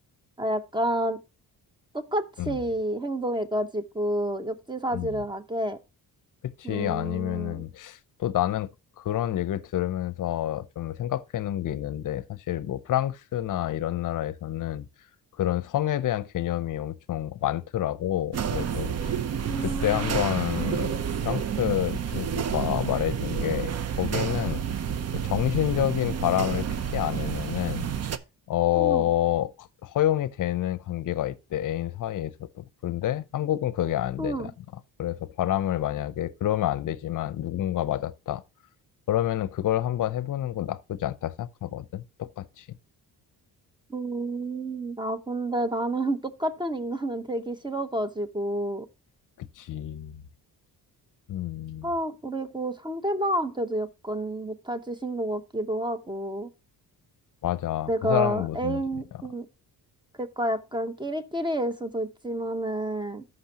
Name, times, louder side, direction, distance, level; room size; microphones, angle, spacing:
voice 1, 0.4-1.2 1.9-5.8 6.6-7.6 19.4-20.2 28.8-29.0 34.2-34.5 43.9-48.9 51.8-56.5 57.9-59.5 60.2-63.2, right 1 dB, 10° right, 0.9 m, -29 dB
voice 2, 6.4-8.7 9.0-14.9 15.4-19.2 19.6-21.0 21.2-24.6 25.1-27.9 28.5-34.5 35.0-38.4 39.1-42.8 49.4-50.2 51.3-51.9 57.4-58.8, left 12 dB, 55° left, 0.7 m, -28 dB
sound 1, 18.3-28.2, right 8 dB, 40° right, 0.7 m, -29 dB
14.0 x 5.4 x 2.9 m
cardioid pair, 100°, 38 cm